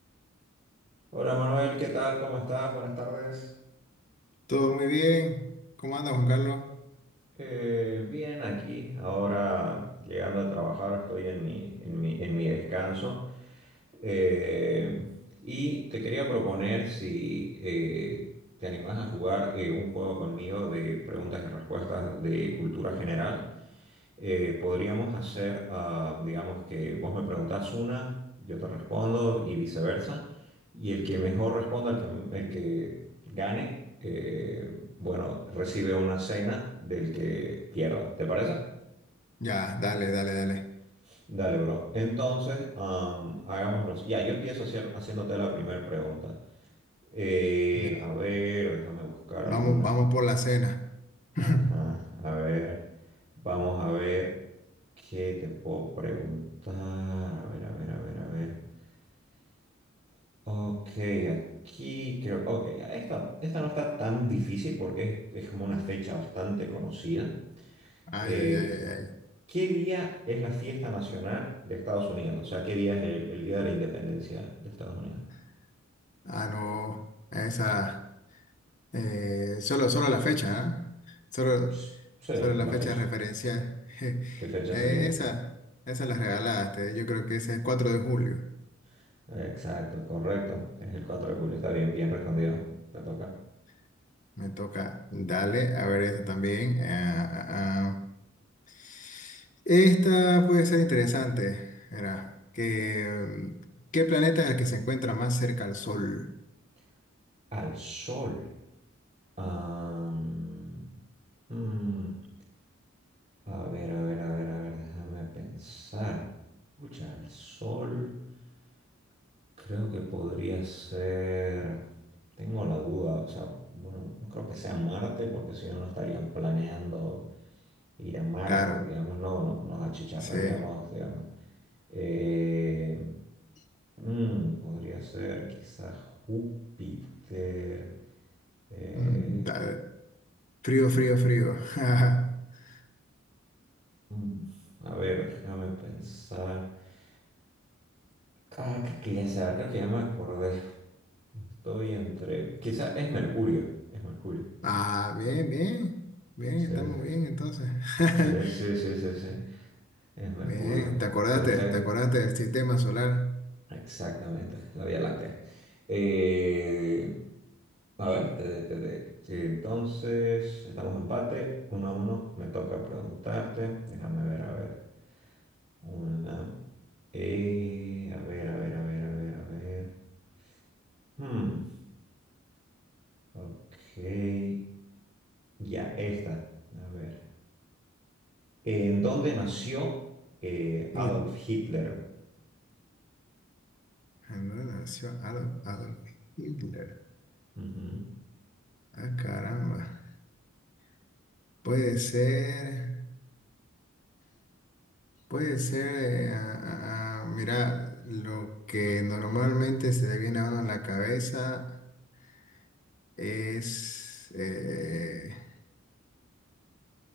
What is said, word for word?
Hola Manuel, ¿qué tal? ¿Cómo estás? Buenas tardes. Todo muy bien. ¿Cómo anda Juan Carlos? Eh, bien, aquí, ahora llegando a trabajar, estoy en mi, en mi, en mi descanso. Eh, y te quería proponer si eh, te animás a jugar eh, un juego conmigo de preguntas y respuestas de cultura general. Eh, podríamos hacer, ah, digamos que vos me preguntás una, yo te respondo y viceversa. Y el que mejor responda, el que, el que gane, eh, bueno, recibe una cena del que pierda. ¿Te parece? Ya, dale, dale, dale. Dale, bro. Entonces, um, hagámoslo. Ya, yo empiezo haci- haciéndote la primera pregunta. Eh, a Ya. ver, déjame buscar Vamos, alguna. vamos por la cena. Ajá, a ver, vamos a ver qué te puedo preguntar. A ver, a ver, a ver, a ver. Ok, aquí creo. Ok, esta, esta no está tan difícil porque es, es como una fecha bastante conocida. Ay, ay, ay, ay, Eh, ay. ¿Qué día es la fiesta nacional de Estados Unidos? O sea, ¿qué día es el, el día de la independencia de Estados Unidos? Ah, no. Esa. eh, solo, solo la fecha, ¿ah? Solo, Sí, solo la la fecha de fecha. referencia. ¿Qué fecha Eh, sería? esa, esa la regalaste. Yo creo que ese es cuatro de julio. Exacto, correcto. Es el cuatro de julio. Está bien, bien respondido. Te toca. Me toca. Dale, a ver esta también. Ah, ah, ah. Esta puede ser interesante. Mira, que, ¿qué planeta es el que se encuentra más cerca al Sol? Al sol. Am, mm, a ver, a ver, a ver, a ver, déjame pensar. Escucha, el sol. Creo que podría ser. Tengo la duda, o sea, bueno, no creo que sea Marte, porque si no, no estarían planeando ir a Marte, Claro, digamos, no, no nos sí. achicharraríamos, digamos. Eh, mm, podría ser quizás Júpiter. Mm, eh, ta- Frío, frío, frío. mm, a ver, déjame pensar. Ah, ¿qué quería saber? Creo que ya me acordé. Estoy entre. Quizás es Mercurio. Es Mercurio. Ah, bien, bien. Bien, Sí, estamos bien entonces. sí, sí, sí, sí, sí. Es Mercurio. Bien, ¿te acordaste? ¿Te Perfecto. acordaste del sistema solar? Exactamente. La Vía Láctea. Eh, a ver, te- te- te- sí, entonces estamos en empate, uno a uno. Me toca preguntarte. Déjame ver, a ver. Una. Eh, a ver, a ver, a ver, a ver, a ver. Hmm. Ok. Ya, esta. A ver. ¿En dónde nació eh, Adolf Mm, Hitler? ¿En dónde nació Adolf, Adolf Hitler? Ujú. Ah, caramba. Puede ser. Puede ser, eh, ah, ah, ah, mira, lo que normalmente se le viene a uno en la cabeza es, eh,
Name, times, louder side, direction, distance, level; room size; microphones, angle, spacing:
voice 1, 1.1-3.5 7.4-15.1 15.4-18.3 18.6-23.5 23.8-30.2 30.7-33.0 33.3-38.7 41.1-46.4 47.1-49.9 51.4-52.8 53.4-54.4 55.0-58.6 60.5-67.9 68.2-68.8 69.5-75.2 82.2-83.0 84.4-85.1 89.3-92.7 92.9-93.4 107.5-108.5 109.4-110.9 111.5-112.2 113.5-116.3 116.8-118.2 119.6-121.9 122.4-127.2 128.0-131.3 131.9-133.1 134.0-137.9 138.7-139.4 144.1-144.5 144.8-147.1 148.5-150.7 151.3-154.5 156.7-157.1 158.2-159.7 160.2-161.0 161.3-161.8 163.7-167.2 168.0-174.8 175.8-176.6 177.1-179.9 181.2-181.7 183.3-184.7 185.6-186.4 186.7-187.2 188.6-190.0 190.4-192.0 197.6-198.1, right 1 dB, 35° right, 3.9 m, -32 dB
voice 2, 4.5-5.5 5.8-6.8 39.4-40.6 47.8-47.9 49.4-50.9 51.3-51.8 68.1-69.1 76.2-77.0 77.3-78.0 78.9-80.9 81.3-81.9 82.4-84.4 84.7-85.5 85.9-88.5 94.4-98.0 98.7-103.6 103.9-106.3 128.5-128.8 130.2-130.6 138.9-139.9 140.6-142.8 154.6-156.0 156.4-158.6 159.3-159.4 160.4-163.4 190.9-191.2 194.2-195.9 196.4-196.9 198.9-200.0 201.6-203.0 205.3-211.8 213.2-215.4, left 1 dB, 40° left, 1.4 m, -28 dB
26.0 x 18.0 x 2.5 m
head